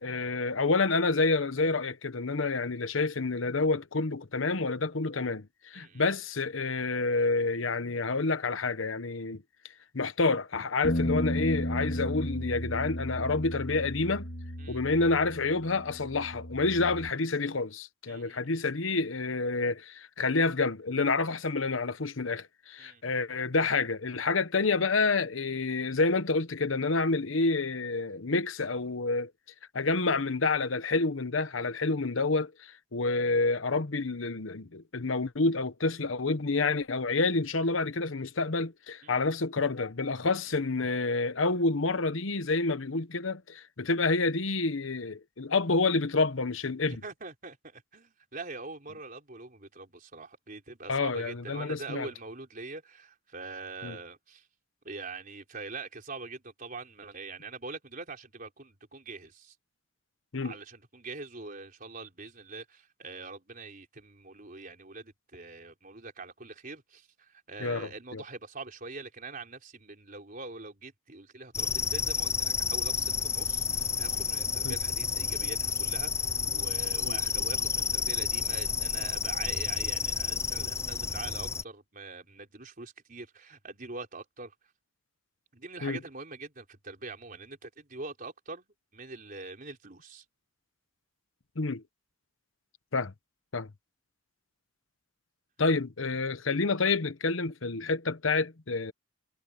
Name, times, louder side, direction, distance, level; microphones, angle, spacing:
voice 1, 0.0-9.4 9.9-14.3 14.7-29.3 29.7-32.5 32.9-47.0 50.9-52.1 53.8-54.0 60.3-60.5 67.6-68.2 74.6-74.7 77.0-77.2 85.8-86.0 91.6-91.8 92.9-93.1 93.5-93.7 95.6-98.9, left 3 dB, 90° left, 1.1 m, -28 dB
voice 2, 5.7-6.1 14.6-14.8 18.1-18.6 22.8-23.0 39.0-39.3 40.2-40.6 46.8-54.5 54.8-59.5 60.4-84.5 85.5-88.7 88.9-90.2, right 3 dB, 45° right, 4.2 m, -44 dB
sound 1, 10.8-17.1, equal, 60° left, 2.4 m, -34 dB
sound 2, 71.5-81.6, left 6 dB, 15° left, 0.3 m, -30 dB
head